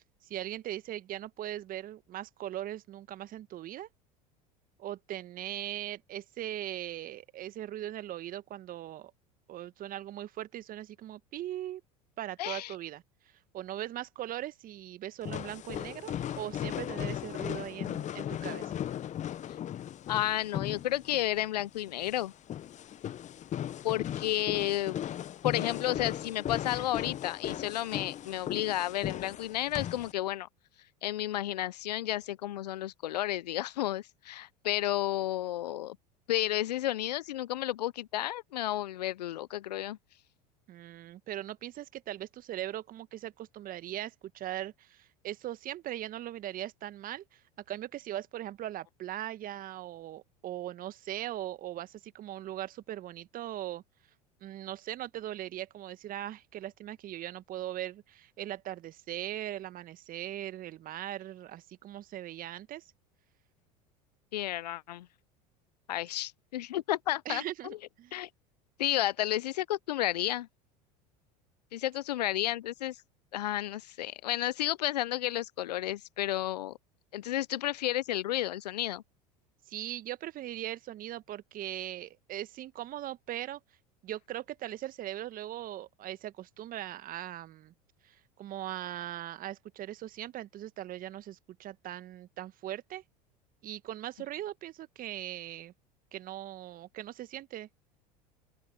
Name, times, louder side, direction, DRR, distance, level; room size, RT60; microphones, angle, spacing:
voice 1, 0.3-3.9 4.8-9.1 9.5-11.8 12.2-13.0 13.5-18.8 40.7-47.4 47.7-53.8 54.4-62.8 67.2-68.3 79.7-83.6 84.0-87.7 88.0-93.0 93.6-95.7 96.1-97.7, right 13 dB, 45° right, 1.4 m, -40 dB
voice 2, 12.4-12.7 20.1-22.3 23.8-25.0 25.4-30.5 31.0-36.0 36.3-40.0 64.3-65.1 65.9-67.8 68.1-68.3 68.8-70.5 71.7-73.0 73.3-76.8 77.1-79.0, left 14 dB, 80° left, 0.6 m, -32 dB
sound 1, 15.2-30.1, left 10 dB, 35° left, 1.0 m, -37 dB
open air
hypercardioid pair, 80°, 21 cm